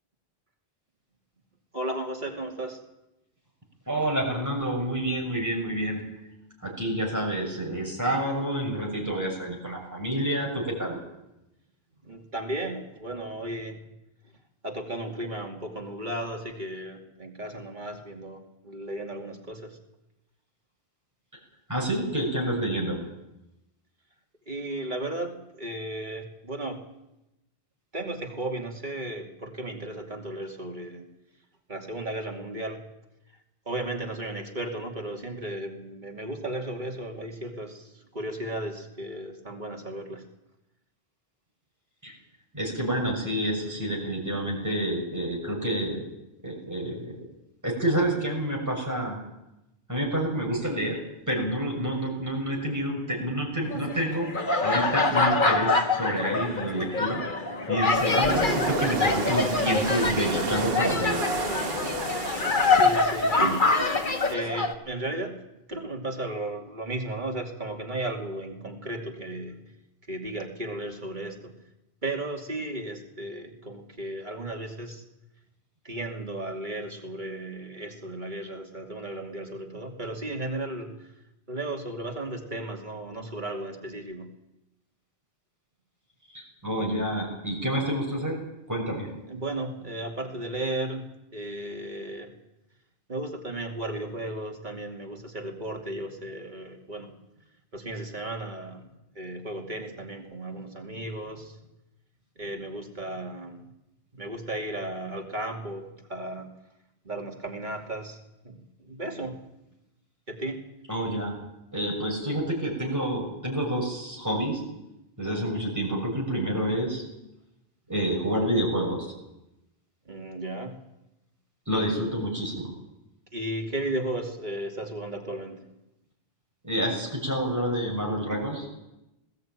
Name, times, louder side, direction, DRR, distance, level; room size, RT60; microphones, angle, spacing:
voice 1, 1.7-2.8 12.0-13.8 14.6-19.8 24.5-26.8 27.9-31.1 31.7-32.8 33.7-40.2 62.6-63.9 64.3-65.4 65.7-69.6 70.1-71.6 72.0-75.0 75.8-81.1 81.5-84.3 89.3-91.0 91.3-92.3 93.1-97.1 97.7-98.9 99.1-101.6 102.4-103.6 104.1-106.5 107.0-108.2 108.4-108.6 108.8-109.4 110.3-110.6 120.1-120.8 123.3-125.6, right 1 dB, 50° right, 2 dB, 2.8 m, -35 dB
voice 2, 3.9-6.1 6.6-11.0 21.7-23.0 42.0-42.1 42.5-46.0 46.4-47.1 47.6-49.2 49.9-51.0 51.3-54.3 54.6-57.2 57.7-61.2 86.3-88.4 88.7-89.1 110.9-111.3 111.7-114.6 115.2-117.0 117.9-119.1 121.7-122.7 126.6-128.7, right 1 dB, 15° right, -2 dB, 6.6 m, -28 dB
sound 1, 53.7-64.7, left 3 dB, 50° left, 1.7 m, -25 dB
sound 2, 57.9-64.3, right 4 dB, 65° right, 1.6 m, -32 dB
20.0 x 17.0 x 9.1 m, 0.91 s
omnidirectional pair, 1.0 m